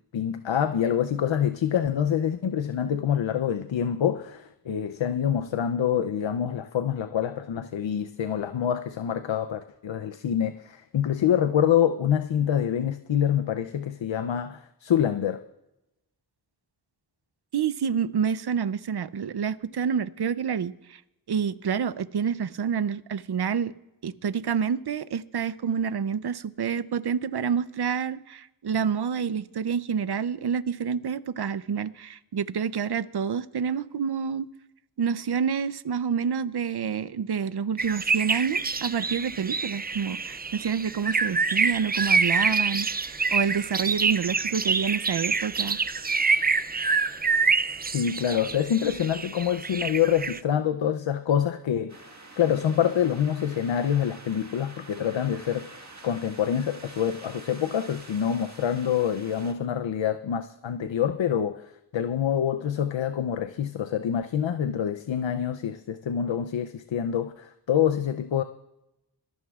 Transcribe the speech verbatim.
Pink Up y algo así, cosas de chicas. Entonces es impresionante cómo a lo largo del tiempo eh, se han ido mostrando, eh, digamos, las formas en las cuales las personas se visten o las modas que se han marcado a partir del cine. Inclusive recuerdo una cinta de Ben Stiller, me parece que se llama Zoolander. Sí, sí, m- me suena, me suena. L- La he escuchado nombrar, creo que la vi. Y claro, eh, tienes razón, al, al final, históricamente, esta es como una herramienta súper potente para mostrar la moda y la historia en general en las diferentes épocas. Al final, yo creo que ahora todos tenemos como nociones más o menos de, de los últimos cien años a partir de películas, como nociones de cómo se vestían o cómo hablaban, o el desarrollo tecnológico que había en esa época. Sí, claro, o sea, es impresionante cómo el cine ha ido registrando todas esas cosas que, claro, son parte de los mismos escenarios de las películas porque tratan de ser contemporáneas a, su ep- a sus épocas, o si no mostrando, digamos, una realidad más anterior, pero de algún modo u otro eso queda como registro. O sea, ¿te imaginas dentro de cien años si este, este mundo aún sigue existiendo, todos ese tipo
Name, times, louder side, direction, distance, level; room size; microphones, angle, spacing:
voice 1, 0.1-15.4 47.9-52.0 52.4-55.7 56.0-68.4, left 9 dB, 80° left, 0.6 m, -26 dB
voice 2, 17.5-21.0 21.3-23.7 24.0-34.5 35.0-45.8, right 7 dB, 60° right, 0.6 m, -28 dB
sound 1, 37.8-50.4, right 4 dB, 20° right, 0.4 m, -26 dB
sound 2, 51.9-59.5, right 2 dB, 40° right, 1.7 m, -47 dB
25.0 x 14.5 x 2.4 m
wide cardioid pair, 50°, 44 cm